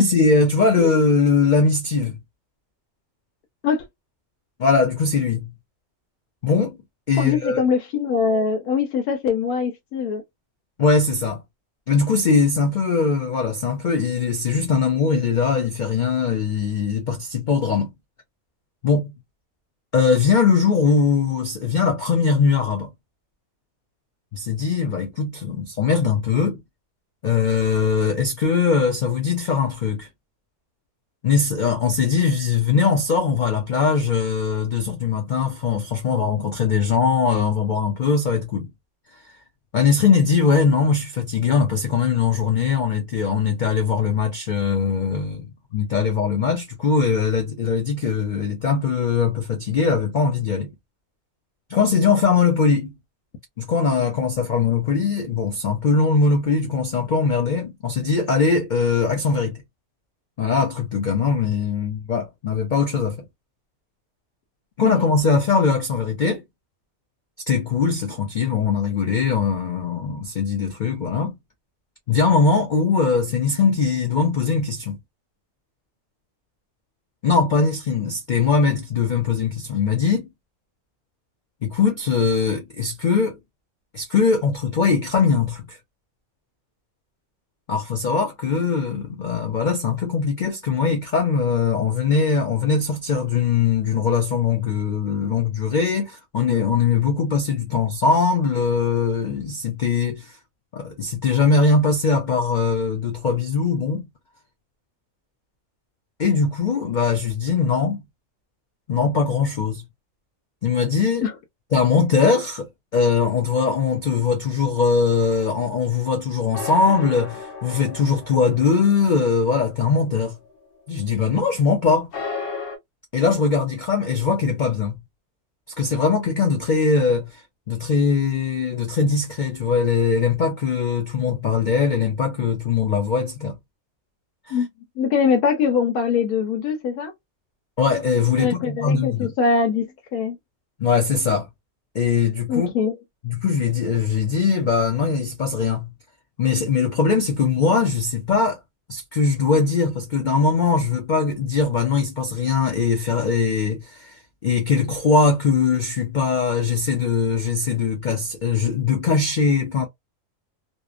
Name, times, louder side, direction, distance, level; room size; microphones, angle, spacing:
voice 1, 0.0-2.2 4.6-5.5 6.4-6.8 7.1-7.6 10.8-11.4 11.9-17.9 18.8-19.1 19.9-22.9 24.3-26.6 27.2-30.1 31.2-38.7 39.7-50.7 51.7-52.9 53.6-59.6 60.4-63.2 64.8-66.4 67.5-71.4 72.1-75.0 77.2-80.3 81.6-83.4 83.9-85.8 87.7-100.4 100.7-104.1 106.2-108.0 108.9-109.8 110.6-111.2 111.7-120.4 120.9-122.1 123.1-125.0 125.8-127.4 127.7-133.6 134.5-134.6 137.8-139.3 140.8-141.5 141.9-142.7 143.2-145.9 146.4-148.6 148.9-154.2 154.4-159.9, left 5 dB, 70° left, 0.4 m, -21 dB
voice 2, 7.2-10.2 64.8-65.0 111.2-111.3 134.5-134.7 135.0-137.1 138.3-140.4 142.5-143.0, left 6 dB, 85° left, 1.1 m, -22 dB
sound 1, 113.0-114.5 116.5-120.7 120.9-121.0 122.1-122.8, left 5 dB, 50° left, 0.8 m, -35 dB
2.7 x 2.1 x 2.4 m
omnidirectional pair, 1.5 m